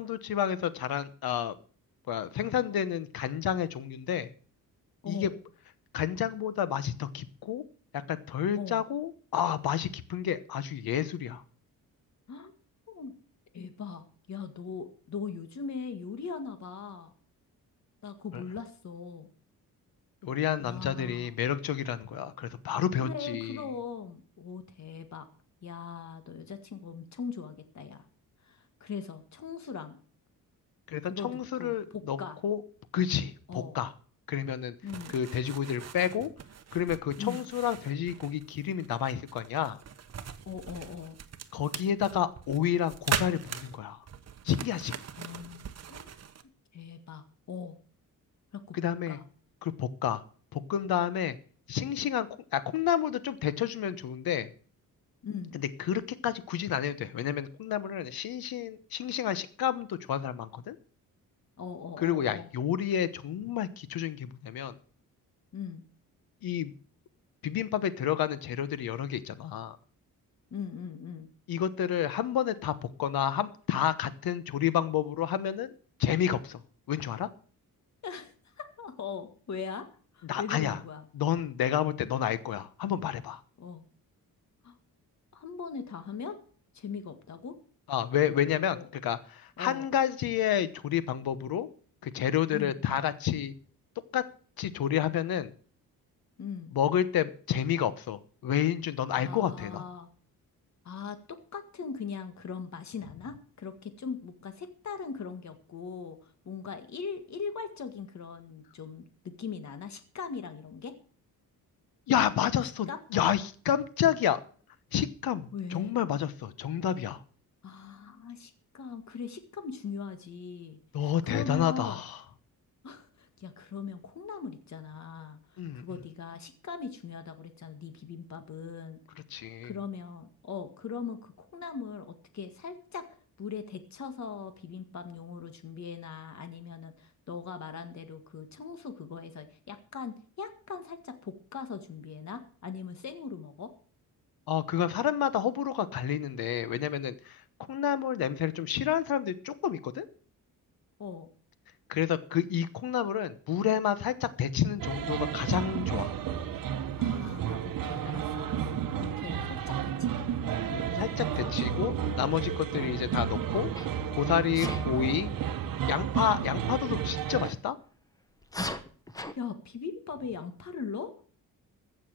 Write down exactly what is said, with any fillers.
경상도 지방에서 자란 아 뭐야 생산되는 간장의 종류인데 이게 어. 간장보다 맛이 더 깊고 약간 덜 어. 짜고 아 맛이 깊은 게 아주 예술이야. 헉, 에바, 야, 너, 너 요즘에 요리하나 봐. 나 그거 응. 몰랐어. 요리하는 남자들이 야, 매력적이라는 거야. 그래서 바로 그래, 배웠지. 그럼. 오, 대박. 야, 너 여자친구 엄청 좋아하겠다, 야. 그래서 청수랑 그래서 그거 넣고 청수를 볶아. 넣고 그치 어, 볶아. 그러면은 음, 그 돼지고기를 빼고 그러면 그 음, 청수랑 돼지고기 기름이 남아 있을 거 아니야. 어, 어, 어. 거기에다가 오이랑 고사를 볶는 거야. 신기하지? 아, 대박. 어, 그래갖고 그 다음에 볶아. 그걸 볶아. 볶은 다음에 싱싱한 콩, 아, 콩나물도 좀 데쳐주면 좋은데 음, 근데 그렇게까지 굳이 안 해도 돼. 왜냐면 콩나물은 신신, 싱싱한 식감도 좋아하는 사람 많거든? 어, 어, 그리고 야, 어, 어. 요리의 정말 기초적인 게 뭐냐면 음, 이 비빔밥에 들어가는 재료들이 여러 개 있잖아. 음, 음, 음. 이것들을 한 번에 다 볶거나 한- 다 같은 조리 방법으로 하면은 재미가 없어. 왠 줄 알아? 어, 왜야? 나, 왜 그러는 아니야. 거야? 넌 내가 볼 때 넌 알 거야. 한번 말해봐. 어, 한 번에 다 하면 재미가 없다고? 아, 왜, 왜냐면, 그러니까, 한 어, 가지의 조리 방법으로 그 재료들을 음, 다 같이 똑같이 조리하면은 음. 먹을 때 재미가 없어. 왜인 줄 넌 알 것 같아, 나. 아, 아, 똑같은 그냥 그런 맛이 나나? 그렇게 좀 뭔가 색다른 그런 게 없고, 뭔가 일, 일괄적인 그런 좀 느낌이 나나? 식감이랑 이런 게? 야, 맞았어. 식감? 야, 이 깜짝이야. 식감. 왜? 정말 맞았어. 정답이야. 아, 식감. 그래, 식감 중요하지. 너 대단하다. 그러면, 야, 그러면 콩나물 있잖아. 음, 그거 음, 네가 식감이 중요하다고 그랬잖아. 네 비빔밥은. 그렇지. 그러면, 어, 그러면 그 콩나물 어떻게 살짝 물에 데쳐서 비빔밥용으로 준비해놔? 아니면은 너가 말한 대로 그 청수 그거에서 약간, 약간 살짝 볶아서 준비해놔? 아니면 생으로 먹어? 어, 그건 사람마다 호불호가 갈리는데, 왜냐면은 콩나물 냄새를 좀 싫어하는 사람들이 조금 있거든? 어, 그래서 그 이 콩나물은 물에만 살짝 데치는 정도가 가장 좋아. 아, 오케이, 알았어. 오케이, 살짝 데치기. 살짝 데치고 나머지 것들이 이제 다 넣고 고사리, 그치? 오이, 양파, 양파도 넣으면 진짜 맛있다? 야, 비빔밥에 양파를 넣어?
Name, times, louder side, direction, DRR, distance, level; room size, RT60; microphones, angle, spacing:
voice 1, 0.0-1.5 2.1-4.3 5.1-5.3 5.9-7.6 8.1-11.4 18.3-18.4 20.2-23.6 30.9-32.2 32.4-32.6 32.9-33.9 34.3-34.7 35.1-36.3 36.7-39.8 41.5-44.0 44.4-45.0 48.7-49.2 49.6-50.2 50.5-51.4 51.7-54.5 55.5-60.8 62.0-64.8 66.4-66.7 67.4-69.8 71.5-75.7 76.0-76.6 76.9-77.3 80.2-80.8 81.1-83.4 87.9-91.7 92.0-93.5 94.1-94.3 94.6-95.5 96.7-99.8 112.1-114.4 114.9-117.2 120.9-122.2 125.6-125.8 129.3-129.7 144.5-147.4 147.7-150.1 151.9-156.1 160.7-163.7 164.1-165.3 165.9-167.8, left 10 dB, 85° left, 15 dB, 1.2 m, -30 dB
voice 2, 5.0-5.3 8.5-8.8 12.3-12.5 12.9-13.1 13.5-17.1 18.0-19.3 20.6-21.3 23.0-25.3 25.6-28.0 28.4-30.0 31.0-32.4 33.5-33.8 34.8-35.1 37.2-37.4 40.4-41.2 45.2-46.2 46.7-47.8 48.5-48.8 49.1-49.2 55.2-55.6 61.6-62.5 65.5-65.8 70.5-71.3 78.0-79.9 80.1-81.1 83.6-83.8 84.6-84.7 85.3-86.4 86.7-87.6 88.3-88.9 89.6-89.9 92.5-92.8 96.4-96.7 99.2-100.1 100.9-110.9 112.9-113.0 115.5-116.0 117.6-122.0 122.8-129.0 129.6-133.1 133.4-143.7 151.0-151.3 157.0-158.6 159.0-160.3 160.9-161.5 162.8-163.1 164.6-164.9 166.3-166.6 169.3-171.1, left 6 dB, 50° left, 9 dB, 1.9 m, -40 dB
sound 1, 34.9-46.4, right 8 dB, 45° right, 1.1 m, -40 dB
sound 2, 154.8-167.5, right 9 dB, 70° right, 1.1 m, -32 dB
Sneeze, 163.8-164.0 164.5-164.9 167.4-167.6 168.4-169.3, left 1 dB, 10° left, 1.1 m, -36 dB
15.5 x 6.7 x 7.7 m, 0.44 s
cardioid pair, 125°, 35 cm